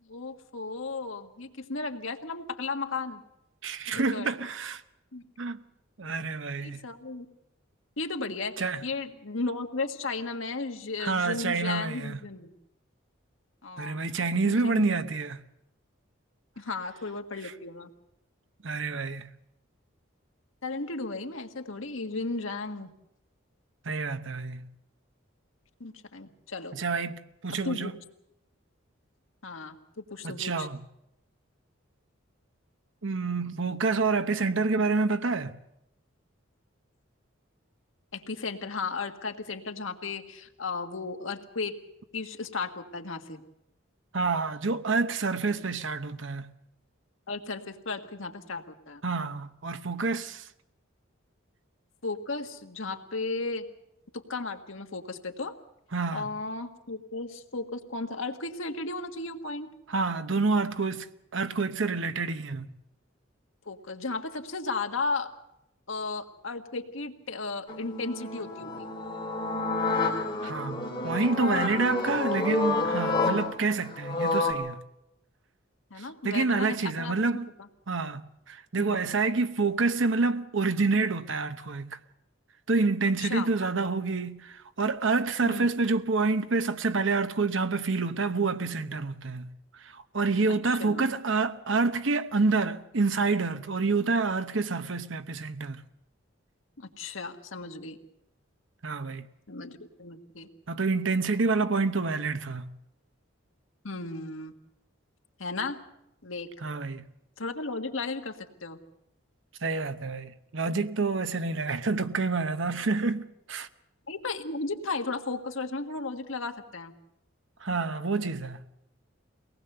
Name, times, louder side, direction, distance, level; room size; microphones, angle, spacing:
voice 1, 0.0-3.2 3.9-4.3 5.1-5.2 6.6-7.3 8.0-12.5 13.6-14.0 14.4-15.1 16.6-17.9 20.6-22.9 25.8-26.7 27.5-27.9 29.4-30.7 38.1-41.8 42.1-43.4 47.3-49.0 52.0-53.6 54.1-55.6 56.1-59.7 63.7-65.3 65.9-68.9 75.9-77.4 78.8-79.0 83.2-83.5 85.4-85.7 90.5-91.0 96.8-98.0 99.5-100.5 103.8-104.5 105.4-105.8 106.2-106.5 107.4-108.8 114.1-116.9, left 3 dB, 75° left, 1.7 m, -35 dB
voice 2, 3.6-4.8 5.4-5.6 6.0-6.8 8.6-8.8 11.0-12.2 13.8-15.4 17.4-17.5 18.6-19.3 23.8-24.7 26.7-27.9 30.2-30.8 33.0-35.6 44.1-46.5 49.0-50.5 55.9-56.3 59.9-61.1 61.3-62.7 70.4-74.8 76.0-77.5 77.9-82.0 82.7-95.8 98.8-99.3 100.7-102.8 106.6-107.0 109.6-113.7 117.6-118.6, right 3 dB, 65° right, 0.9 m, -28 dB
sound 1, 67.7-74.5, left 3 dB, 20° left, 3.3 m, -29 dB
23.5 x 18.5 x 6.8 m
head